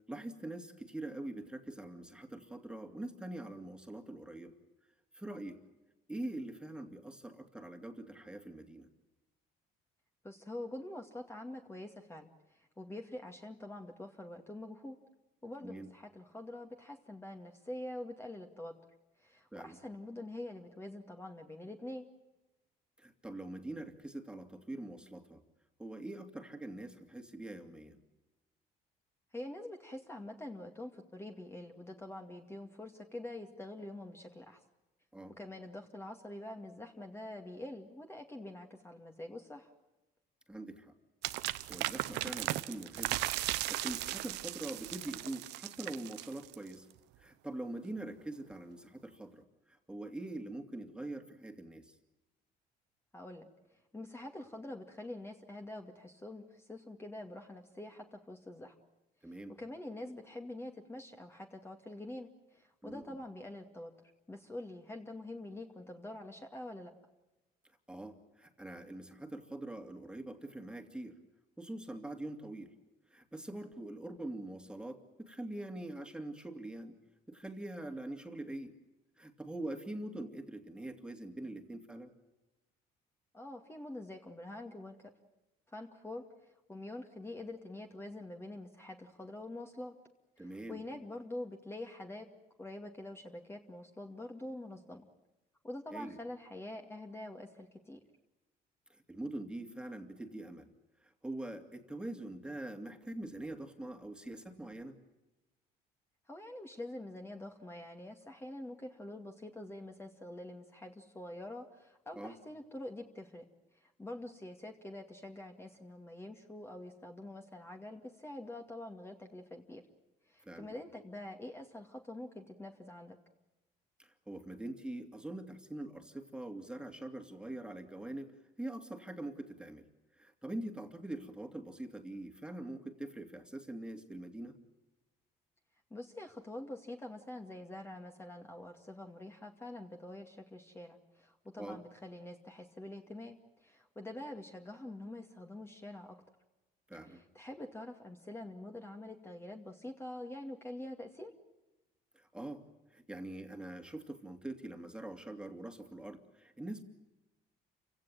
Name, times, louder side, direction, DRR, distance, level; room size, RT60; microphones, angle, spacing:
voice 1, 0.1-4.5 5.1-5.6 6.1-8.9 15.6-15.9 19.5-19.8 23.0-25.4 25.8-28.0 35.1-35.3 40.5-40.9 41.7-43.2 43.4-46.9 47.2-52.0 59.2-59.6 62.8-63.2 67.9-71.2 71.6-72.7 73.1-77.0 77.3-78.7 79.2-82.1 90.4-90.8 95.9-96.2 98.9-100.7 101.0-104.9 112.2-112.3 120.4-120.7 124.0-128.3 128.6-129.8 130.2-134.6 141.6-141.8 146.9-147.2 152.1-152.6 152.9-156.8, right 1 dB, 5° right, 5 dB, 2.6 m, -44 dB
voice 2, 10.2-15.0 15.4-18.7 19.2-22.0 29.3-34.6 35.4-39.7 53.1-58.7 59.3-63.9 64.3-66.9 83.3-85.0 85.7-89.9 90.4-92.3 92.6-95.0 95.6-98.0 106.3-113.5 113.7-119.8 120.2-123.2 135.9-146.2 147.0-151.3, left 1 dB, 15° left, 3 dB, 2.3 m, -46 dB
sound 1, 41.2-46.7, right 17 dB, 90° right, 1.0 m, -37 dB
29.0 x 17.0 x 9.2 m, 1.0 s
cardioid pair, 110°, 17 cm